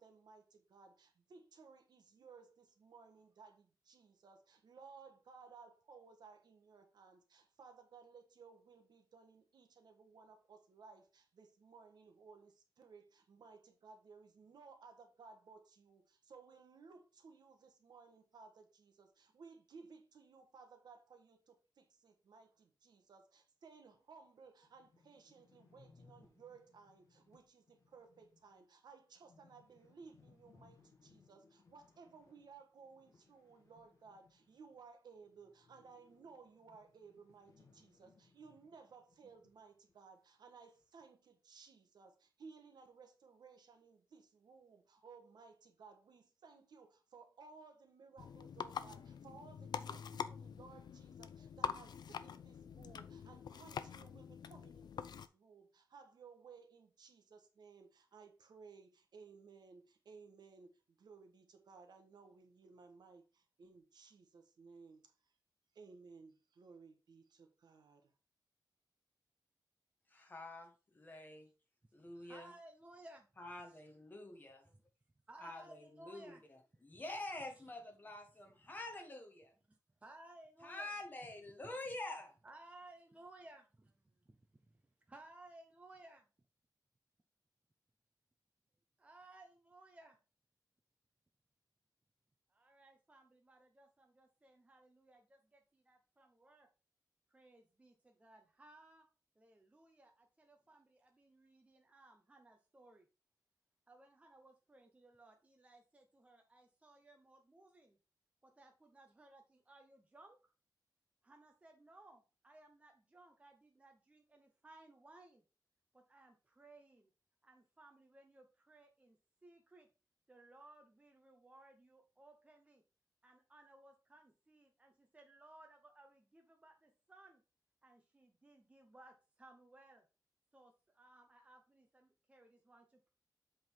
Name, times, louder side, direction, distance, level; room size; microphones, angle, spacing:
voice 1, 0.0-65.3 65.7-68.1, right 5 dB, 75° right, 1.3 m, -59 dB
sound 1, 23.9-24.0 24.4-24.5 24.6-34.9 35.1-39.6 39.9-40.0 40.6-41.1, left 4 dB, 45° left, 1.7 m, -69 dB
sound 2, 48.2-55.3, left 7 dB, 75° left, 0.5 m, -45 dB
voice 2, 70.1-71.5 71.9-72.5 73.4-74.7 75.4-75.6 76.1-76.3 76.8-79.5 80.6-82.3, left 2 dB, 25° left, 1.4 m, -47 dB
voice 3, 72.0-73.3 73.6-73.8 75.3-76.4 76.9-77.0 77.5-77.7 78.3-78.7 80.0-81.3 81.8-82.0 82.4-83.9 84.3-84.8 85.1-86.2 89.0-90.2 92.5-96.7 97.3-99.1 99.4-103.1 103.9-108.0 108.4-110.4 111.2-115.4 115.9-117.1 117.4-119.9 120.3-122.8 123.2-127.4 127.8-130.1 130.5-133.1, right 2 dB, 20° right, 0.8 m, -61 dB
7.8 x 3.8 x 4.6 m
wide cardioid pair, 175°, 7 cm